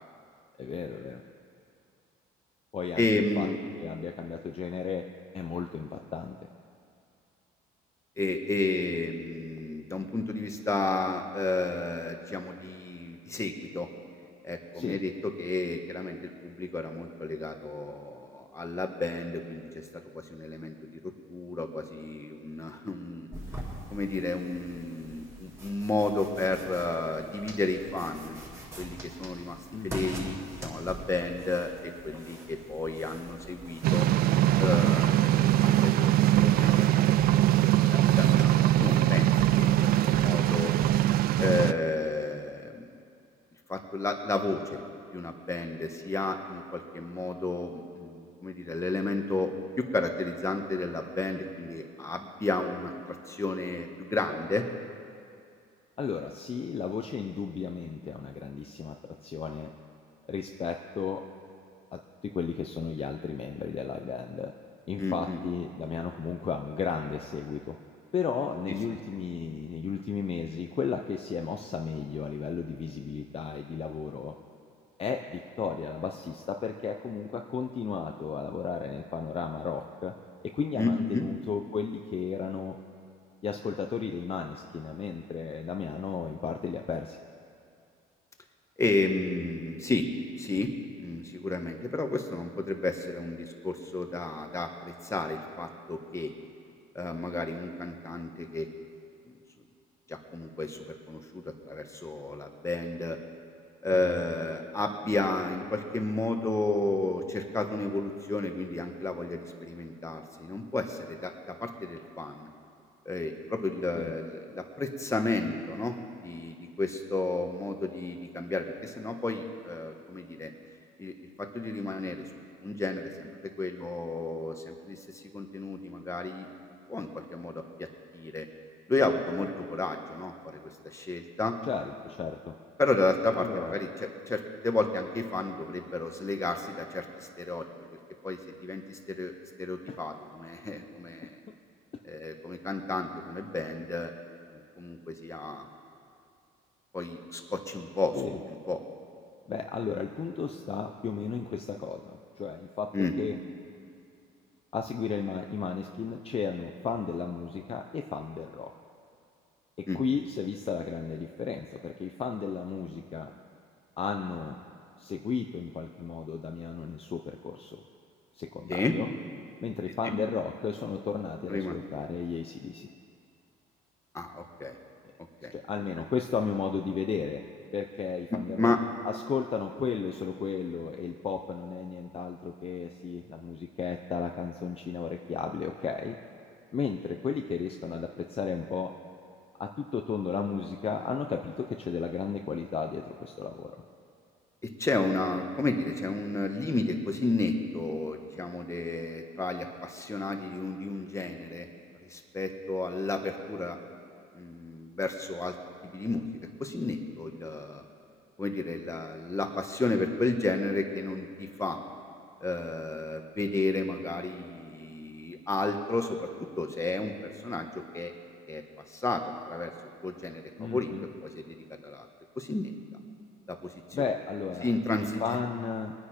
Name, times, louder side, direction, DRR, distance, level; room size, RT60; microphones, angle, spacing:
voice 1, 0.6-1.2 2.7-3.5 3.8-5.0 5.3-6.4 14.7-15.0 29.7-29.9 56.0-59.0 59.2-59.7 60.3-61.2 61.9-64.5 64.9-67.7 68.1-74.3 75.0-80.1 80.5-82.8 83.4-87.2 103.9-104.2 113.9-114.1 131.7-132.5 133.3-133.7 139.9-140.0 141.2-141.3 148.2-148.4 149.5-152.9 153.2-153.4 154.7-158.7 159.9-163.3 164.0-164.6 165.0-167.8 168.3-169.1 169.6-172.9 175.5-177.4 177.7-178.7 179.0-186.2 186.7-188.9 189.6-193.7 220.6-221.0 223.9-224.7 225.0-225.9, left 6 dB, 35° left, 5 dB, 0.7 m, -34 dB
voice 2, 3.0-3.6 8.2-13.9 14.4-19.9 20.1-23.3 23.9-28.4 28.8-29.6 29.8-34.1 34.6-37.2 37.7-39.3 39.6-39.7 40.0-40.7 41.4-43.0 43.7-44.8 45.1-54.6 65.0-65.4 80.7-81.3 88.8-90.1 90.4-90.7 91.0-96.3 96.9-98.7 99.2-99.3 100.1-103.2 103.8-112.5 113.0-115.9 116.2-120.5 121.0-122.2 122.6-126.5 126.9-127.9 128.1-128.5 128.9-131.5 132.8-137.1 137.4-137.6 138.2-139.3 139.6-141.4 142.1-144.1 144.5-145.7 146.9-148.8 152.9-153.1 159.9-160.0 168.7-168.9 170.0-170.2 171.5-171.8 174.1-174.8 175.4-175.5 178.3-178.8 194.8-201.7 202.1-203.8 204.3-205.5 205.9-207.9 208.4-211.8 212.4-216.3 216.6-217.1 217.4-217.7 217.9-218.1 218.5-218.6 218.9-219.2 219.5-219.7 220.0-220.9 221.2-221.6 221.8-222.1 222.4-222.7 223.5-224.0 224.6-225.2, left 2 dB, 15° left, 4 dB, 1.4 m, -32 dB
sound 1, 23.3-40.9, right 1 dB, 15° right, 4.4 m, -44 dB
sound 2, 33.8-41.7, right 13 dB, 60° right, 0.4 m, -22 dB
22.5 x 9.7 x 4.4 m, 2.4 s
cardioid pair, 110°, 17 cm